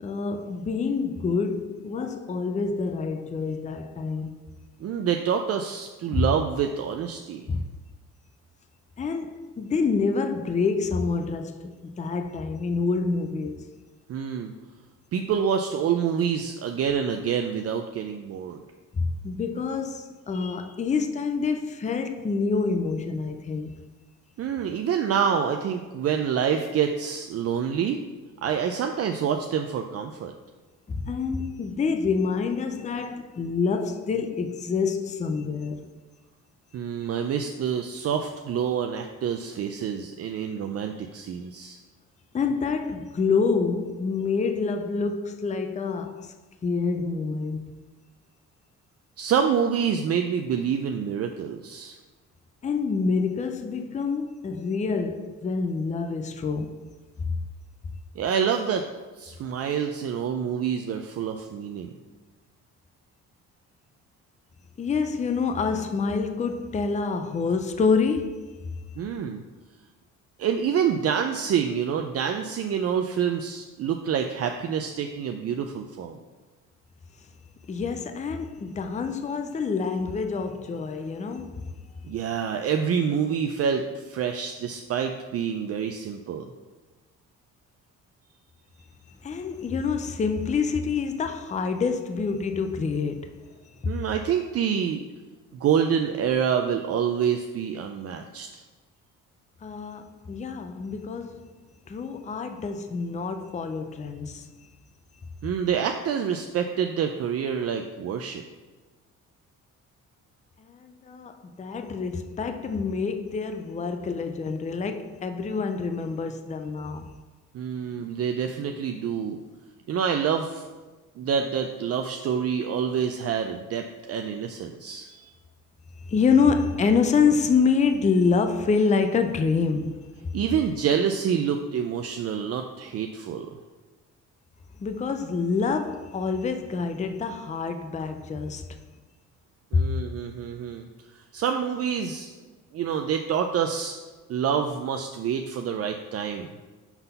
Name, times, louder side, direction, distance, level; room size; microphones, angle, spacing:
voice 1, 0.0-4.3 6.1-6.2 7.5-7.6 9.0-13.7 18.9-23.9 30.9-35.9 42.3-46.3 46.6-47.7 52.6-56.7 57.3-57.4 64.8-68.4 77.7-81.8 89.2-93.5 99.6-101.5 101.9-104.5 110.6-117.2 126.0-130.1 134.8-138.8 139.7-139.9, left 5 dB, 25° left, 0.5 m, -27 dB
voice 2, 4.8-7.5 14.1-14.5 15.1-18.6 24.4-28.0 28.4-30.3 36.7-41.8 49.2-52.0 58.2-58.9 59.2-61.9 69.0-69.4 70.4-76.2 82.0-86.5 93.8-95.0 95.5-98.6 105.4-108.4 117.5-119.4 119.9-120.7 121.2-125.3 130.3-133.5 139.7-140.9 141.1-142.3 142.7-144.0 144.3-146.5, right 7 dB, 55° right, 0.5 m, -27 dB
5.7 x 4.0 x 5.4 m
cardioid pair, 90°, 30 cm